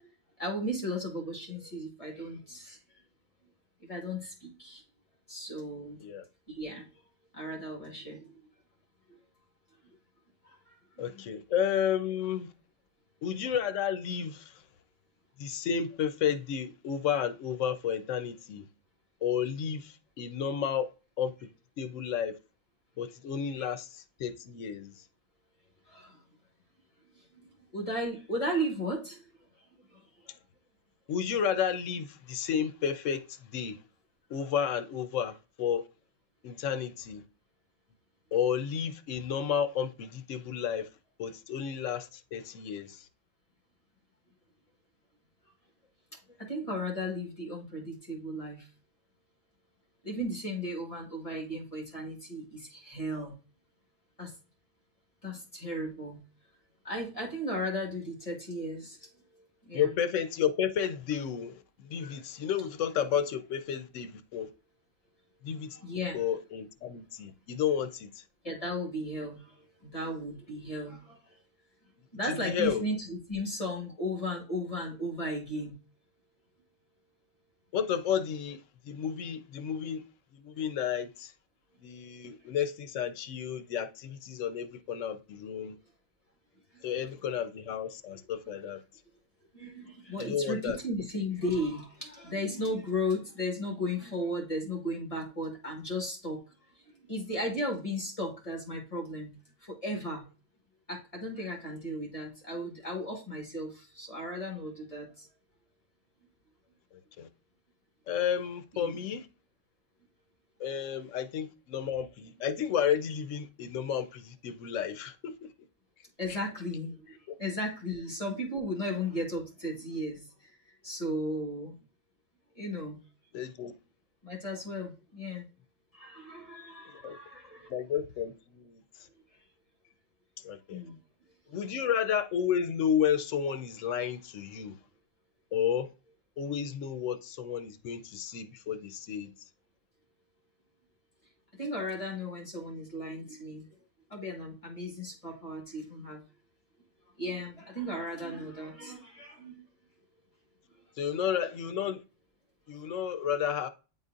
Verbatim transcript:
I will miss a lot of opportunities if I don't if I don't speak. So Yeah. yeah, I rather overshare. Okay. Um, would you rather live the same perfect day over and over for eternity, or live a normal unpredictable life but it only lasts thirty years? Would I would I leave what? Would you rather live the same perfect day over and over for eternity, or live a normal unpredictable life but it only lasts thirty years? I think I'd rather live the unpredictable life. Living the same day over and over again for eternity is hell. That's that's terrible. I I think I'd rather do the thirty years. Your Yeah. perfect your perfect day oh, leave it. You know we've talked about your perfect day before. Leave it Yeah. for eternity. You don't want it. Yeah, that would be hell. That would be hell. It will That's be like hell. listening to the same song over and over and over again. What of all the the movie the movie the movie night, the Netflix and chill, the activities on every corner of the room, so every corner of the house and stuff like that. But You don't it's want that. repeating the same day. There is no growth, there's no going forward, there's no going backward. I'm just stuck. It's the idea of being stuck that's my problem. Forever. I, I don't think I can deal with that. I would I would off myself. So I rather not do that. Okay. Um for Yeah. me, um I think normal unpredict I think we're already living a normal unpredictable life. Exactly. Exactly. Some people will not even get up to thirty years. So, you know, Let's just might as well. Yeah. like just continue it. Okay. Mm. Would you rather always know when someone is lying to you, or always know what someone is going to say before they say it? I think I'd rather know when someone is lying to me. That'll be an am- amazing superpower to even have. Yeah, I think I'd rather know that. So you know you know you know rather have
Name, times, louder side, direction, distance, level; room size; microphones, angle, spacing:
voice 1, 0.4-2.8 3.8-4.8 5.3-6.0 6.5-6.8 7.3-8.4 9.1-9.2 10.4-10.8 23.6-23.7 25.9-26.2 27.7-29.2 29.9-30.4 46.4-48.7 50.0-53.3 54.2-54.3 55.2-56.2 56.8-59.1 59.6-59.9 65.7-66.1 68.4-71.4 72.1-75.7 86.7-86.9 88.6-88.7 89.5-96.4 97.1-99.3 99.6-100.2 100.9-105.3 108.7-109.0 116.2-120.5 120.8-121.7 122.5-123.0 124.2-125.4 125.9-127.7 130.7-130.9 141.5-143.7 144.1-146.2 147.2-149.6, left 1 dB, 30° left, 1.5 m, -35 dB
voice 2, 11.0-12.5 13.2-14.5 15.4-18.6 19.2-20.9 21.2-21.3 21.8-22.4 23.0-24.9 31.1-33.8 34.3-35.8 36.4-37.2 38.3-40.9 41.2-43.0 59.7-61.6 61.9-64.5 65.4-65.8 66.1-68.1 72.3-72.8 77.7-78.6 78.9-80.1 80.4-81.3 81.8-85.8 86.8-88.8 90.2-90.8 107.2-107.3 108.1-109.3 110.6-115.5 116.3-116.4 123.3-123.7 127.0-127.2 127.7-128.8 130.4-130.8 131.5-134.8 135.5-135.9 136.4-139.3 151.0-152.0 152.7-153.7, left 8 dB, 85° left, 1.0 m, -32 dB
9.3 x 4.0 x 2.5 m
omnidirectional pair, 1.3 m